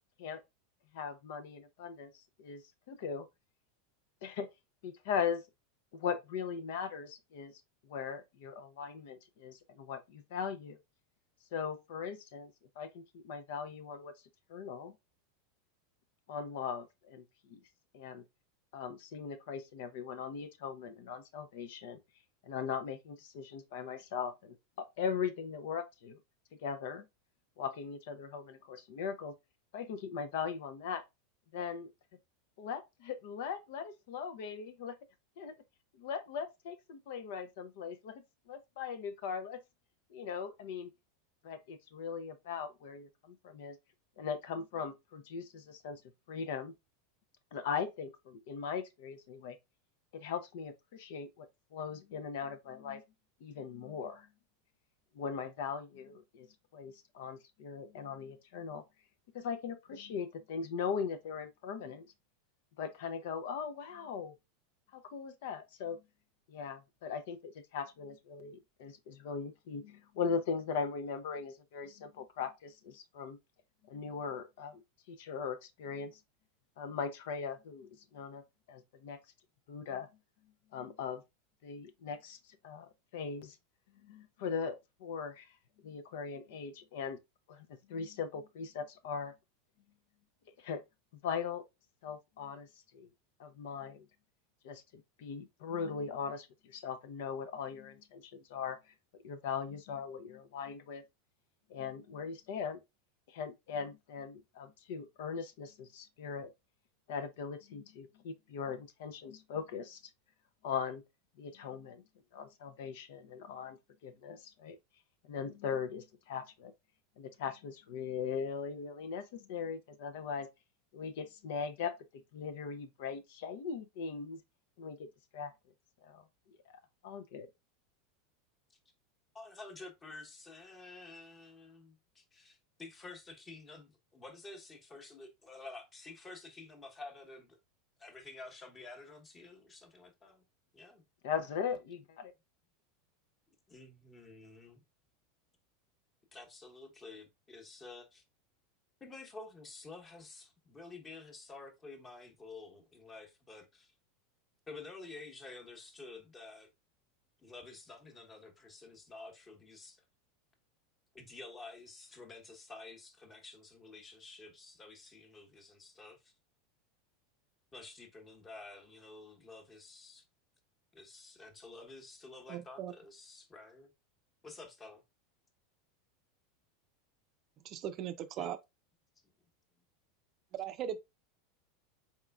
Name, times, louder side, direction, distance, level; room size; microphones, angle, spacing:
voice 1, 0.9-2.6 2.9-3.3 4.2-4.5 4.8-5.4 5.9-7.5 7.8-10.8 11.5-12.5 12.8-14.1 14.5-14.9 16.3-17.2 17.5-17.6 17.9-18.2 18.7-22.0 22.4-24.6 25.0-26.2 26.6-27.0 27.6-29.3 29.7-31.0 31.5-31.9 32.6-35.0 35.4-35.5 36.0-39.6 40.1-40.9 41.4-43.8 44.2-46.0 46.3-46.7 47.5-49.6 50.1-51.5 51.7-53.0 53.4-54.3 55.1-56.5 56.7-58.8 59.3-62.1 62.8-64.3 64.9-66.0 66.5-73.4 73.9-74.8 75.1-76.2 76.8-78.4 78.7-79.2 79.7-80.1 80.7-81.2 81.6-83.6 84.0-85.5 85.8-87.2 87.5-89.3 90.6-90.8 91.2-91.6 92.0-92.7 92.9-93.1 93.4-94.1 94.6-98.8 99.2-101.0 101.7-102.8 103.3-106.5 107.1-110.0 110.6-111.0 111.4-112.0 112.3-113.8 114.0-114.8 115.3-116.7 117.2-120.5 120.9-124.4 124.8-125.1 125.3-125.5 126.0-126.2 127.0-127.5 141.2-142.3, left 6 dB, 70° left, 0.6 m, -39 dB
voice 2, 129.3-137.6 138.0-140.4 140.7-141.0 143.7-144.8 146.3-148.2 149.0-153.9 154.7-156.7 157.4-160.0 161.1-166.3 167.7-170.2 170.9-173.9 174.4-175.0 178.4-178.5, left 3 dB, 20° left, 1.0 m, -51 dB
voice 3, 172.5-172.9 177.6-178.6 180.5-181.0, right 10 dB, 40° right, 0.5 m, -39 dB
4.3 x 3.6 x 2.3 m
supercardioid pair, 130°, 0 cm